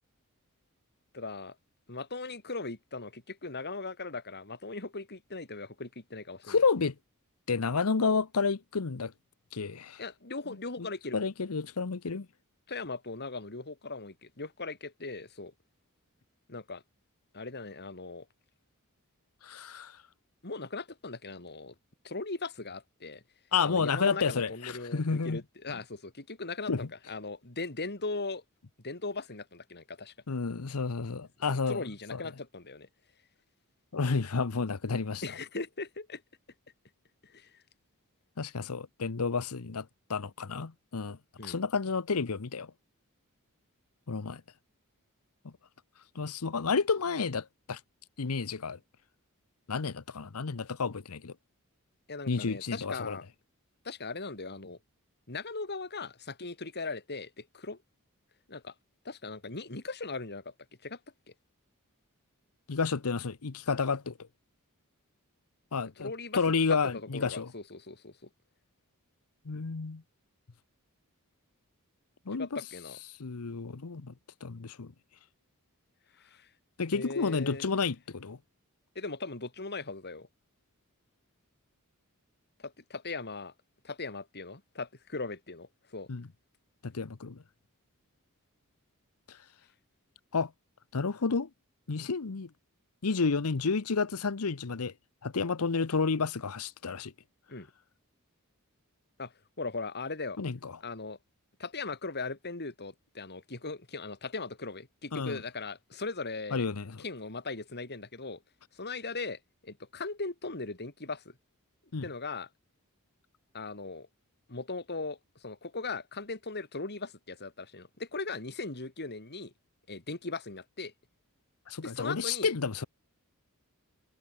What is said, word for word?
ただ、まともに黒部行ったのは結局長野側からだから、まともに北陸行ってないとは北陸行ってないかもしれない。黒部って長野側から行くんだっけ？いや、両方、両方から行ける。どっちから行ける？どっちからも行ける？富山と長野両方からも行け、両方から行けて、そう。なんか、あれだね、あの、もうなくなっちゃったんだっけど、あの、トロリーバスがあって、あ、もうなくなったよ、それ。トンネルを抜けるって。あ、そうそう、結局なくなったのか。あの、で電動、電動バスになったんだっけ、なんか確か。うん、そうそうそう。あ、そう。トロリーじゃなくなっちゃったんだよね。トロリーはもうなくなりました。確かそう、電動バスになったのかな。うん。うん、そんな感じのテレビを見たよ。この前。割と前だったイメージがある。何年だったかな？何年だったかは覚えてないけど。いやなんかね、にじゅういちねんとかそこらね。確かあれなんだよ、あの、長野側が先に取り替えられて、で、黒、なんか、確かなんか 2, 2箇所のあるんじゃなかったっけ？違ったっけ？ に 箇所っていうのはその生き方がってこと？あ、トロリーバストロリーがに箇所。そうそうそうそうそう。うん。トロリーバスはどうなってたんでしょうね。で結局もね、えー、どっちもないってこと？え、でも多分どっちもないはずだよ。たて、立山、立山っていうの？たて、黒部っていうの？そう。うん。立山黒部。あ、なるほど。にせんにじゅうよねんじゅういちがつさんじゅうにちまで立山トンネルトロリーバスが走ってたらしい。うん。あ、ほらほら、あれだよ。去年か。あの、立山黒部アルペンルートってあの、結局、あの立山と黒部、結局、うん、だから、それぞれ、県をまたいで繋いでんだけど、ね、その間で、えっと、寒天トンネル電気バスってのが、うん、あの、もともと、その、ここが寒天トンネルトロリーバスってやつだったらしいの。で、これがにせんじゅうきゅうねんに、えー、電気バスになって、そっか、その後に、知ってんだもん、そ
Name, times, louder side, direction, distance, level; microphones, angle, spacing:
voice 1, 1.1-1.6 1.9-6.6 10.0-11.2 12.7-15.5 16.5-16.8 17.3-18.3 20.4-21.7 22.0-23.2 23.6-28.4 28.8-30.1 31.7-32.9 35.2-36.2 37.2-37.6 41.4-41.6 52.1-53.3 53.8-54.8 55.3-57.8 58.5-58.7 59.1-60.5 60.8-61.0 66.0-66.4 66.7-68.3 72.4-73.0 76.2-76.5 76.9-77.8 79.0-80.3 82.6-83.5 83.8-86.1 97.5-97.7 99.2-100.4 100.8-101.2 101.6-106.7 107.0-108.4 108.7-111.4 112.0-112.5 113.5-114.1 114.5-119.5 119.9-120.9 121.8-122.5, left 3 dB, 50° left, 3.6 m, -39 dB
voice 2, 6.5-6.9 7.5-9.1 9.5-10.0 10.8-10.9 11.1-12.3 19.4-20.0 23.5-25.4 26.7-26.8 30.3-31.8 32.1-32.2 33.9-35.2 38.4-41.2 41.4-42.7 44.1-44.4 45.4-45.5 46.1-47.8 48.2-48.8 49.7-51.3 52.3-53.2 62.7-64.3 65.7-67.5 69.5-70.0 72.3-72.6 73.2-74.1 74.4-74.9 76.8-78.4 86.1-86.3 86.8-87.4 89.3-89.4 90.3-90.5 90.9-91.5 91.9-92.5 93.0-94.9 95.2-97.1 100.4-100.7 105.1-105.4 106.5-107.0 111.9-112.0 121.7-122.8, left 4 dB, 75° left, 0.8 m, -30 dB
head